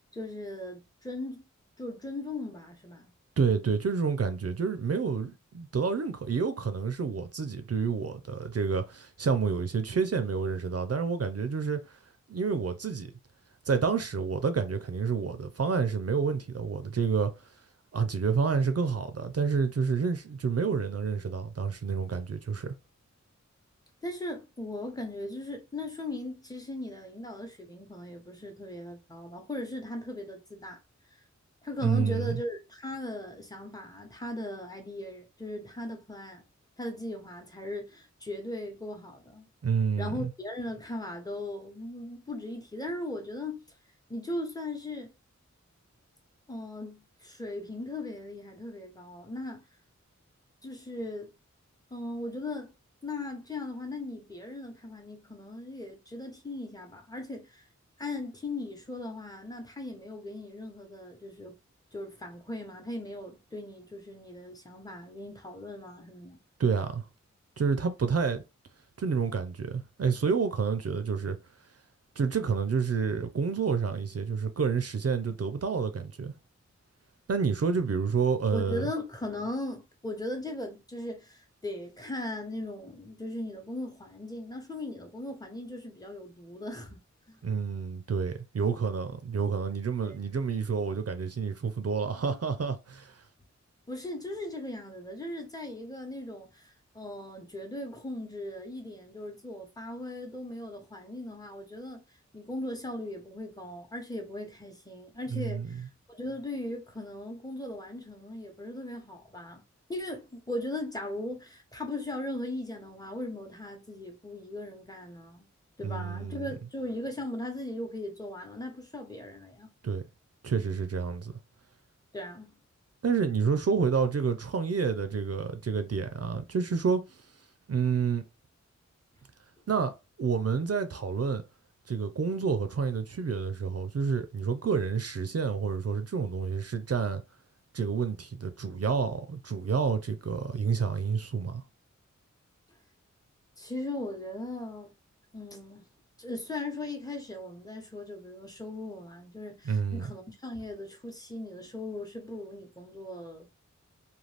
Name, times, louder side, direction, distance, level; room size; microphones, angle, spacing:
voice 1, 0.1-1.4 1.8-3.1 24.0-30.8 31.6-36.5 36.8-39.5 40.0-43.6 44.1-45.1 46.5-49.6 50.6-51.3 51.9-52.7 53.0-57.6 58.0-61.6 61.9-66.4 78.5-87.0 87.3-87.4 90.0-90.1 93.9-102.0 102.3-109.6 109.9-115.5 115.8-119.7 122.1-122.5 143.6-144.9 145.3-145.9 146.2-153.5, left 1 dB, 15° left, 1.0 m, -38 dB
voice 2, 3.4-12.0 12.3-13.1 13.7-17.3 17.9-22.7 31.8-32.3 39.6-40.3 66.6-67.1 67.6-68.4 69.0-71.4 72.2-76.3 77.3-78.9 87.4-93.2 105.3-105.8 115.8-116.5 119.8-120.0 120.4-121.3 123.0-127.2 127.7-128.2 129.7-129.9 130.2-131.4 131.9-137.2 137.7-141.6 149.7-150.1, right 5 dB, 55° right, 0.5 m, -29 dB
2.5 x 2.3 x 3.3 m
cardioid pair, 45°, 29 cm